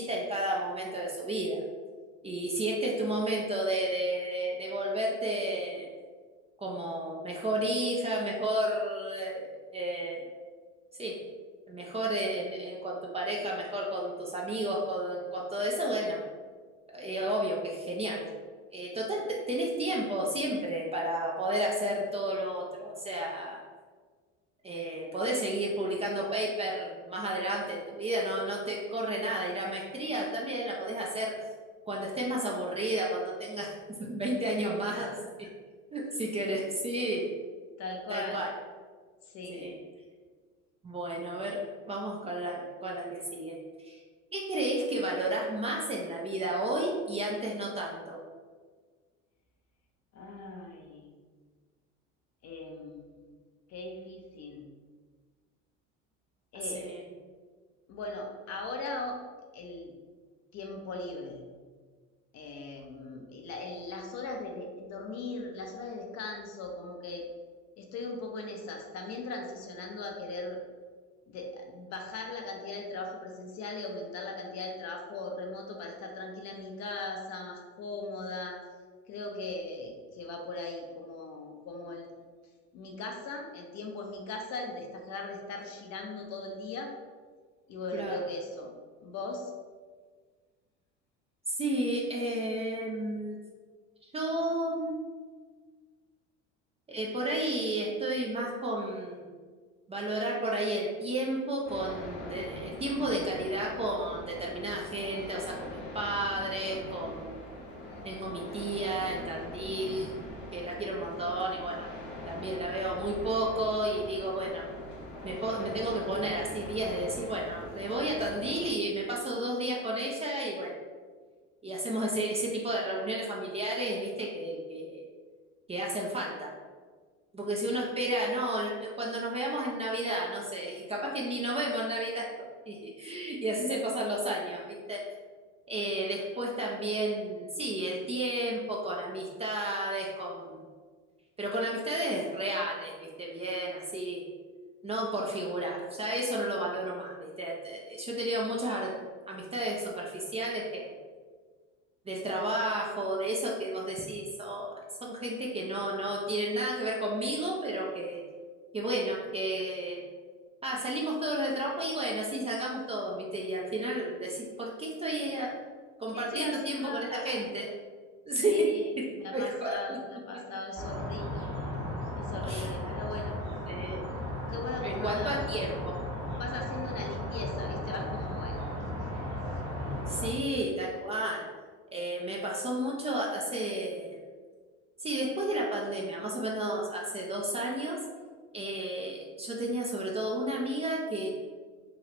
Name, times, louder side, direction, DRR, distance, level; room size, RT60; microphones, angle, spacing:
voice 1, 0.0-1.6 2.2-5.9 6.6-10.3 11.0-11.2 11.7-16.2 16.9-18.3 18.7-23.6 24.6-31.3 31.9-33.7 34.0-35.1 35.9-37.3 38.1-38.5 39.5-39.7 40.8-41.6 41.9-44.0 44.3-48.2 56.7-57.0 87.9-88.2 91.5-93.4 94.1-94.9 96.9-99.3 99.9-107.4 108.0-110.2 110.5-111.9 112.3-114.7 115.2-120.7 121.6-125.0 125.7-126.5 127.3-132.3 132.7-135.0 135.7-140.7 141.4-144.2 144.8-148.9 149.3-150.9 152.1-158.2 158.7-160.0 160.6-165.5 166.0-167.7 168.2-168.7 169.0-169.1 169.3-170.0 172.4-172.7 173.7-174.0 174.8-175.9 180.1-181.5 181.9-184.2 185.0-188.0 188.5-191.3, right 1 dB, 15° right, -2 dB, 0.5 m, -32 dB
voice 2, 34.8-35.2 37.8-38.4 39.2-39.7 50.1-51.1 52.4-53.3 53.7-54.7 56.5-56.9 57.9-59.2 59.5-59.9 60.5-61.4 62.3-67.2 67.8-70.6 71.3-78.6 79.1-82.1 82.7-86.9 87.7-88.7 89.0-89.5 166.1-167.5 168.4-168.8 169.2-171.5 172.1-173.4 174.5-175.4 176.4-179.1, left 3 dB, 45° left, 1 dB, 0.6 m, -39 dB
sound 1, 101.7-118.7, left 1 dB, 65° left, 1.0 m, -42 dB
sound 2, 170.7-180.3, left 1 dB, 40° right, 1.2 m, -35 dB
2.9 x 2.3 x 3.0 m, 1.5 s
hypercardioid pair, 80°, 37 cm